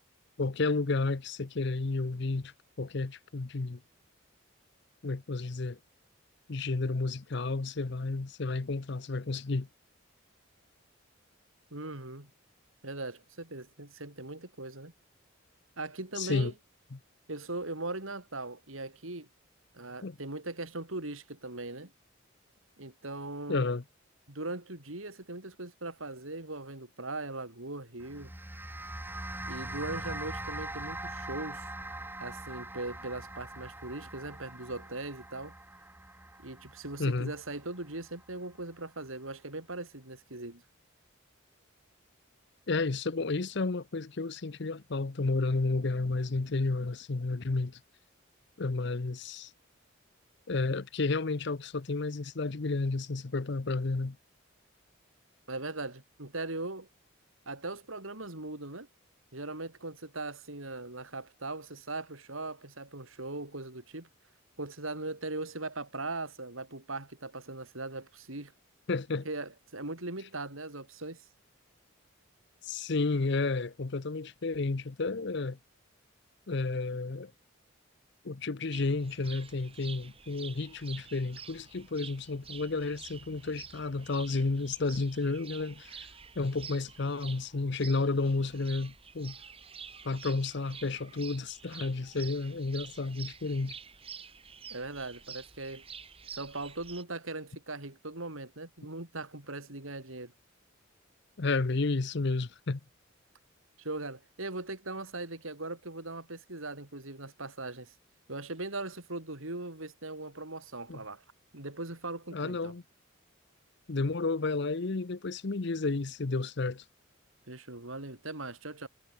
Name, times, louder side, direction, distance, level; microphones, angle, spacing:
voice 1, 0.4-2.5 2.8-3.8 5.0-5.8 6.5-9.7 16.2-16.5 16.9-17.0 20.0-20.2 23.5-23.8 37.0-37.3 42.7-47.8 48.6-49.5 50.5-54.2 68.9-69.3 72.6-75.6 76.5-77.3 78.2-86.1 86.4-89.4 90.0-93.8 101.4-102.8 110.9-111.0 112.3-112.8 113.9-116.8, left 3 dB, 55° left, 0.7 m, -31 dB
voice 2, 11.7-12.3 12.8-14.9 15.8-16.5 17.3-19.3 19.7-21.9 22.8-23.7 24.3-28.3 29.5-31.7 32.2-35.5 36.4-40.6 55.5-56.9 57.5-58.9 59.3-64.1 64.6-68.5 69.2-71.2 94.7-95.8 96.3-100.3 103.8-107.9 108.3-111.2 111.5-112.7 117.5-118.9, right 2 dB, 75° right, 4.2 m, -39 dB
sound 1, 28.0-38.5, right 1 dB, 10° right, 4.0 m, -42 dB
sound 2, 78.7-97.0, right 7 dB, 25° right, 6.7 m, -49 dB
head